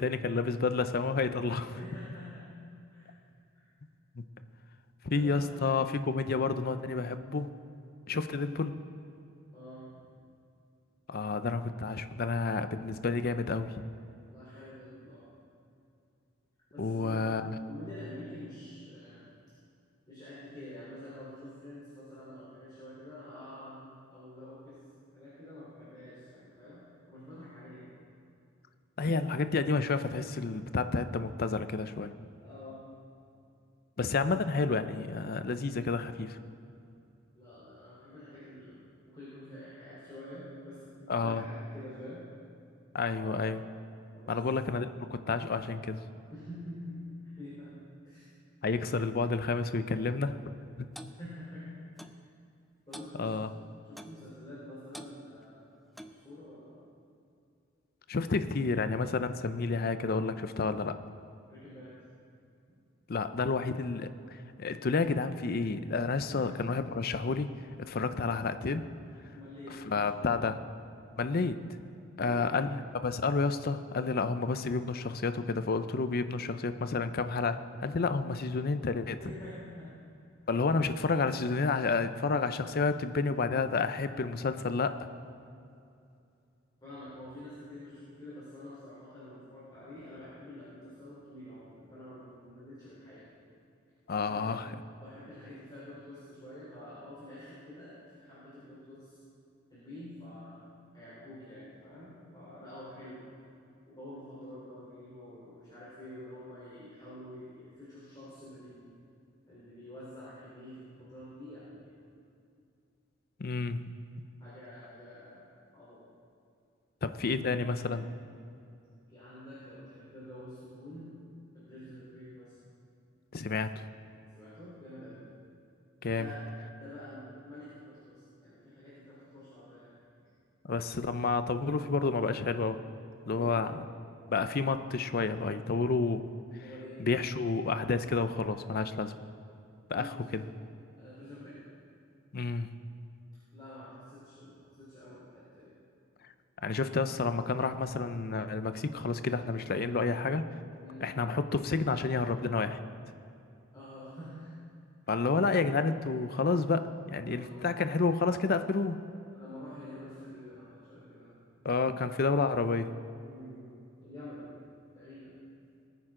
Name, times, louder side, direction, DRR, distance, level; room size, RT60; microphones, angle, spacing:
voice 1, 0.0-1.8 4.2-4.3 5.0-7.5 8.1-8.7 11.1-13.8 16.8-17.5 29.0-32.1 34.0-36.4 41.1-41.4 42.9-43.6 44.3-46.0 48.6-50.4 50.8-50.9 53.2-53.5 58.1-60.9 63.1-64.1 64.6-67.5 67.9-68.9 69.9-70.6 71.2-71.6 72.2-79.2 80.5-85.1 94.1-94.7 113.4-113.8 117.0-118.1 123.3-123.9 126.0-126.3 130.7-132.8 133.3-133.8 134.3-136.2 137.0-139.1 139.9-140.4 142.3-142.7 146.6-150.5 151.0-152.8 155.1-159.0 161.6-162.9, left 4 dB, 50° left, 11 dB, 0.5 m, -30 dB
voice 2, 1.8-2.5 2.9-3.1 5.1-5.9 9.5-10.0 14.3-15.3 16.7-17.3 17.6-19.3 20.1-24.8 25.1-27.9 32.4-32.9 37.3-38.8 39.1-42.3 43.1-43.5 44.1-44.4 46.3-47.0 47.4-47.7 48.0-48.2 51.2-51.6 52.9-53.5 53.8-55.7 56.0-56.8 61.5-62.0 66.4-66.6 69.3-70.4 72.2-72.6 79.2-79.9 86.8-93.3 94.1-94.6 94.9-99.2 99.7-100.6 100.9-103.2 103.9-108.9 109.5-111.9 114.4-116.1 119.1-121.2 121.5-122.6 124.3-125.3 126.2-126.4 126.7-129.9 133.3-133.6 136.6-137.1 139.9-140.3 141.0-141.6 143.5-145.7 150.8-151.2 153.7-154.6 157.3-158.0 159.3-161.3 163.2-164.6 164.9-165.4, left 1 dB, 20° left, -11 dB, 3.7 m, -47 dB
Clock, 51.0-51.2 52.0-52.2 52.9-53.2 54.0-54.2 54.9-55.1 56.0-56.2, equal, ahead, 0.4 m, -46 dB
20.0 x 9.4 x 3.8 m, 2.5 s
head